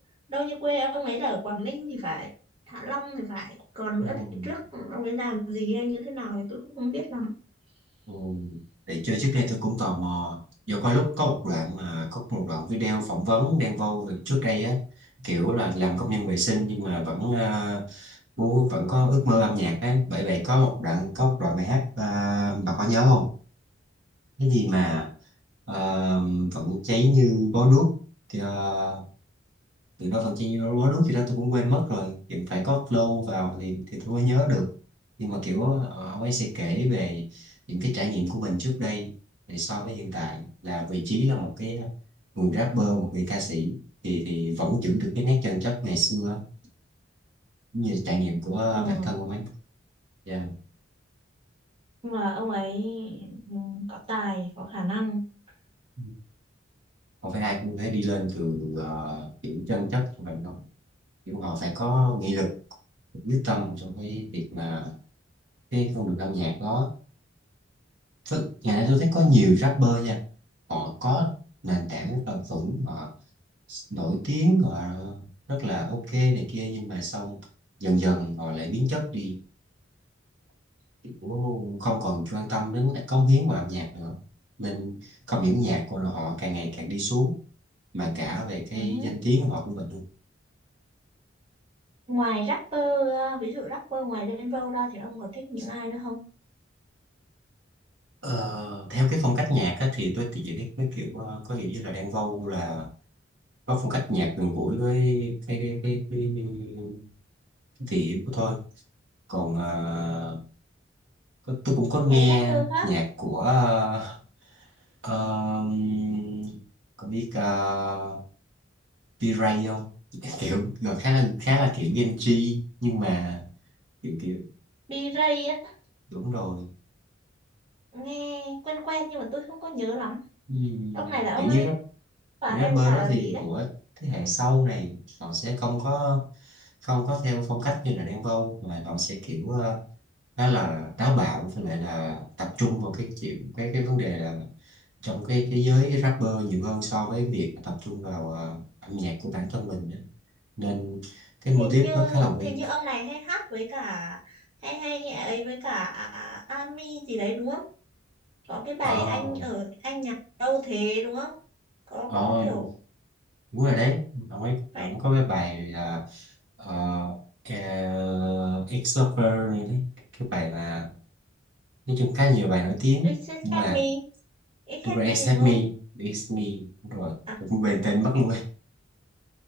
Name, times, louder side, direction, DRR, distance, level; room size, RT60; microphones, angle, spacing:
voice 1, 0.3-2.3 2.7-7.3 48.7-49.3 52.0-55.2 69.3-69.7 88.7-89.1 92.1-96.2 112.1-112.9 124.9-125.7 127.9-130.2 130.9-131.6 132.4-133.4 151.6-157.7 158.5-160.1 160.4-161.3 161.9-162.7 164.7-164.9 173.0-174.0 174.7-175.6, right 1 dB, 30° right, -5 dB, 1.6 m, -30 dB
voice 2, 4.0-4.5 8.1-10.4 10.7-14.8 15.2-23.3 24.4-25.1 25.7-28.0 28.3-29.0 30.0-34.7 35.2-39.1 39.5-41.9 42.3-46.4 47.7-49.5 50.3-50.6 56.0-56.1 57.2-60.7 61.3-62.6 63.2-65.0 65.7-66.9 68.2-70.2 70.7-71.3 71.6-73.1 73.7-75.2 75.5-77.4 77.8-79.4 81.0-84.2 84.6-85.0 85.3-87.4 87.9-90.0 98.2-102.9 103.7-107.0 107.8-108.6 109.3-110.4 111.5-114.1 115.0-116.6 117.0-118.2 119.2-119.9 120.2-123.5 124.0-124.4 126.1-126.7 130.5-131.8 132.5-133.7 134.0-139.8 140.4-144.5 145.0-150.0 150.6-152.6 158.8-159.4 162.1-162.6 163.5-166.3 166.6-167.2 167.4-169.9 170.2-170.9 171.9-173.1 173.4-173.8 174.8-175.7 176.0-178.4, left 1 dB, 75° right, -2 dB, 1.5 m, -26 dB
3.2 x 2.8 x 4.0 m, 0.37 s
head